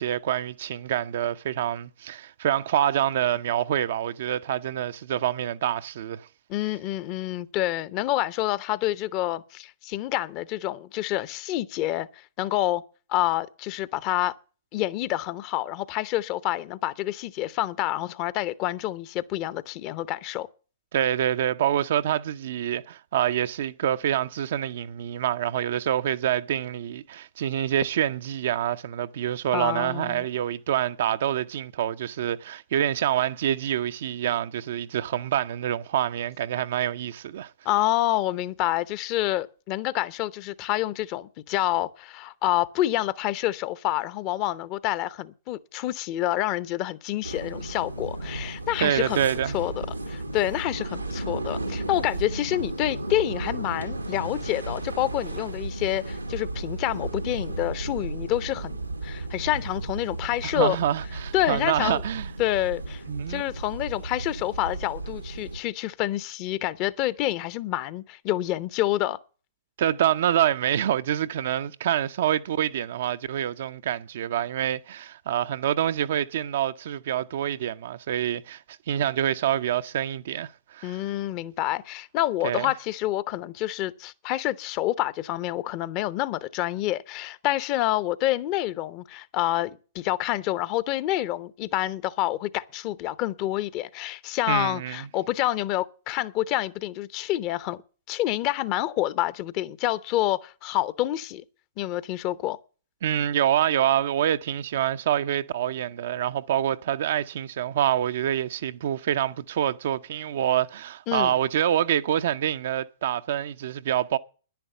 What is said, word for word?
些关于情感的非常非常夸张的描绘吧，我觉得他真的是这方面的大师。嗯嗯嗯，对，能够感受到他对这个情感的这种就是细节，能够啊、呃，就是把它演绎得很好，然后拍摄手法也能把这个细节放大，然后从而带给观众一些不一样的体验和感受。对对对，包括说他自己啊、呃也是一个非常资深的影迷嘛，然后有的时候会在电影里进行一些炫技啊什么的，比如说老男孩啊，有一段打斗的镜头，就是有点像玩街机游戏一样，就是一直横版的那种画面，感觉还蛮有意思的。哦，我明白，就是能够感受，就是他用这种比较啊、不一样的拍摄手法，然后往往能够带来很不出奇的，让人觉得很惊喜的那种效果，那还对是很不的对的。错的。对，那还是很不错的。那我感觉其实你对电影还蛮了解的哦，就包括你用的一些就是评价某部电影的术语，你都是很很擅长从那种拍摄，对，很擅长，那对，就嗯，是从那种拍摄手法的角度去去去分析，感觉对电影还是蛮有研究的。这倒那倒也没有，就是可能看的稍微多一点的话，就会有这种感觉吧。因为呃很多东西会见到的次数比较多一点嘛，所以印象就会稍微比较深一点。嗯，明白。那我的话，对，其实我可能就是拍摄手法这方面，我可能没有那么的专业，但是呢，我对内容呃比较看重，然后对内容一般的话，我会感触比较更多一点。像嗯，我不知道你有没有看过这样一部电影，就是去年很去年应该还蛮火的吧，这部电影叫做《好东西》，你有没有听说过？嗯，有啊有啊，我也挺喜欢邵艺辉导演的，然后包括他的《爱情神话》，我觉得也是一部非常不错的作品。我啊、嗯。我觉得我给国产电影的打分一直是比较高。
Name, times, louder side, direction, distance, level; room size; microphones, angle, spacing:
voice 1, 0.0-6.3 20.9-37.5 48.8-49.5 60.4-62.3 63.1-63.4 69.8-81.0 82.4-82.7 94.5-95.1 103.0-114.2, right 10 dB, 55° right, 0.6 m, -26 dB
voice 2, 6.5-12.8 13.1-14.3 14.7-20.5 29.5-30.2 37.6-49.2 49.5-58.8 59.0-60.8 61.3-62.0 62.4-63.0 63.3-69.2 80.8-97.8 98.1-101.4 101.8-102.6 111.1-111.3, left 15 dB, 35° left, 0.8 m, -28 dB
sound 1, 47.2-65.6, right 2 dB, 90° right, 1.5 m, -34 dB
10.5 x 10.5 x 6.8 m
figure-of-eight pair, 110°, 0 cm